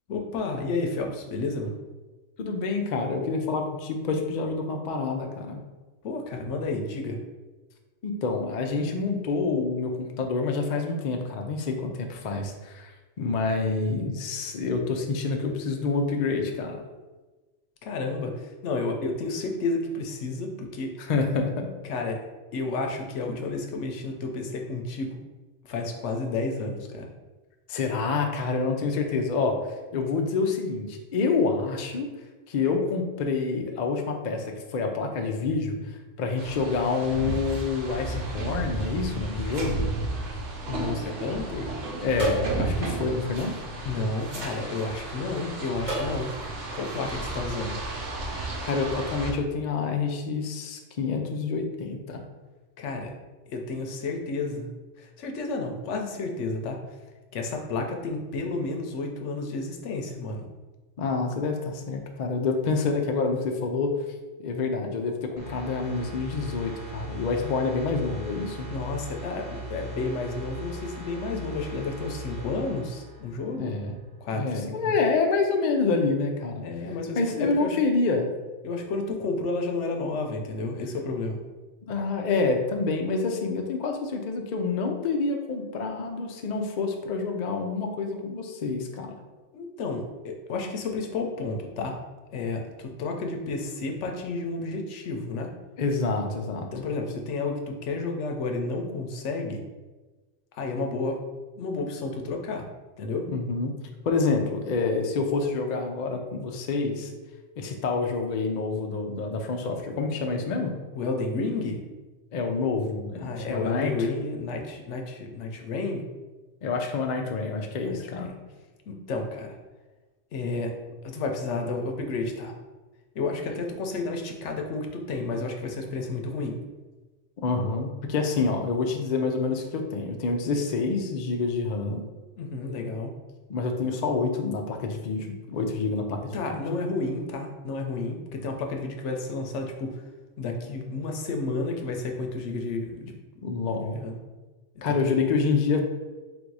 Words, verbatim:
Opa, e aí, Phelps, beleza, mano? Tudo bem, cara? Eu queria falar contigo pra te pedir ajuda com uma parada, cara. Pô, cara, manda aí, diga. Então, a gente montou o meu computador, mas já faz um tempo, cara. Nem sei quanto tempo faz. Mas eu tô sentindo que eu preciso de um upgrade, cara. Caramba, não, eu, eu tenho certeza que precisa, porque, cara, eu acho que a última vez que eu mexi no teu P C contigo faz quase dez anos, cara. Será, cara? Eu não tenho certeza. Ó, eu vou dizer o seguinte: eu acho que eu comprei a última peça, que foi a placa de vídeo, pra gente jogar um Iceborne, é isso o nome do jogo? Monster Hunter? É, eu acho que foi, não foi não? Não, cara, eu acho que não, eu acho que não. Qual placa que você tá usando? Cara, eu, atualmente eu tenho a R X quinhentos e oitenta. Cara, eu tenho certeza, certeza não, quase certeza, tá? Que essa placa tem pelo menos oito anos de existência, mano. Ah, você deve estar certo, cara. Eu devo, pensando aqui agora no que você falou, é verdade, eu devo ter comprado ela em dois mil e dezoito, cara. E o Iceborne é bem mais novo, é isso? Nossa, é, é bem mais novo, não sei se bem mais novo, acho que já deve ter uns cinco anos o jogo. Quatro, cinco. É, é, é mais ou menos ali, né, cara? É, mas Mas você, é eu porque eu não acho, teria. eu acho que quando tu comprou ela já não era nova, entendeu? Esse é o problema. Ah, é, também, mas assim, eu tenho quase certeza que eu não teria comprado se não fosse pra jogar alguma coisa com vocês, cara. Então, eu acho que esse é o principal ponto, tá? É, tu troca de P C para atingir um objetivo, né? Exato, Então, exato. por exemplo, se tem algo que tu quer jogar agora e não consegue, aí é uma boa, uma boa opção tu trocar, entendeu? Uhum. Por exemplo, é, se eu fosse jogar agora com vocês, esse tal jogo aí novo do- da, da From Software, como que chama isso mesmo? O Elden Ring, É o novo, né? ah, é Chama o Elden Night. Ring, Night, Night, Night Rain, Eu acho que chama Night Rain, eu acho que é isso, Night Rain. cara. Então, cara, é, tu vai precisar dar um upgrade, tá? Eu acho que até tu consegue dar uma esticada com o que tu tem, mas eu acho que vai ser uma experiência muito ruim. Uhum. Porque assim, ó, eu vou te dizer mais ou menos o que eu tenho. Eu tenho dezesseis gigas de RAM, Uhum, legal. mas eu tenho só oito na placa de vídeo. Oito gigas na placa de Tá, vídeo. não é ruim, tá? Não é ruim, porque tem uma placa de vídeo que vai ser lançada, tipo, daqui uma semana, que vai sair com oito gigas de, de, de RAM. LOL. Cara, eu Então, jurei que hoje em dia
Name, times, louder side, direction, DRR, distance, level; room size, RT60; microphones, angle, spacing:
voice 1, 0.1-1.7 6.0-7.2 17.8-20.9 21.8-22.2 22.5-25.2 25.6-27.1 40.7-41.7 43.8-46.3 46.7-47.8 52.8-53.1 53.5-54.7 55.0-56.8 57.3-60.5 68.7-73.7 74.2-75.0 76.6-77.8 78.6-81.4 89.5-92.0 92.3-95.5 96.7-99.6 100.5-101.2 101.6-102.7 103.0-103.3 110.9-111.8 113.1-116.0 117.8-118.3 118.9-119.6 120.3-120.7 121.0-122.6 123.1-126.6 132.4-133.1 136.3-140.0 140.4-143.1 143.8-144.2 144.9-145.3, left 3 dB, 80° left, 3 dB, 1.0 m, -31 dB
voice 2, 2.4-5.6 8.0-12.9 13.2-16.8 21.0-21.7 27.7-32.1 32.5-39.9 42.0-43.5 48.6-52.2 61.0-64.0 64.4-68.7 73.5-73.9 74.3-76.6 77.2-78.3 81.9-89.1 95.8-96.7 103.3-103.7 104.0-107.1 107.6-110.8 112.3-113.9 116.6-118.3 127.4-132.0 133.5-136.7 143.4-144.0 144.8-145.8, left 4 dB, 55° left, 3 dB, 0.5 m, -27 dB
sound 1, 36.4-49.3, right 2 dB, 75° right, 1.0 m, -33 dB
sound 2, 40.1-41.5 42.2-44.7 45.9-47.3, right 1 dB, 35° right, 1.0 m, -37 dB
sound 3, 65.4-74.0 74.4-74.5, right 1 dB, 20° right, 0.6 m, -40 dB
3.4 x 2.6 x 4.6 m, 1.2 s
omnidirectional pair, 1.2 m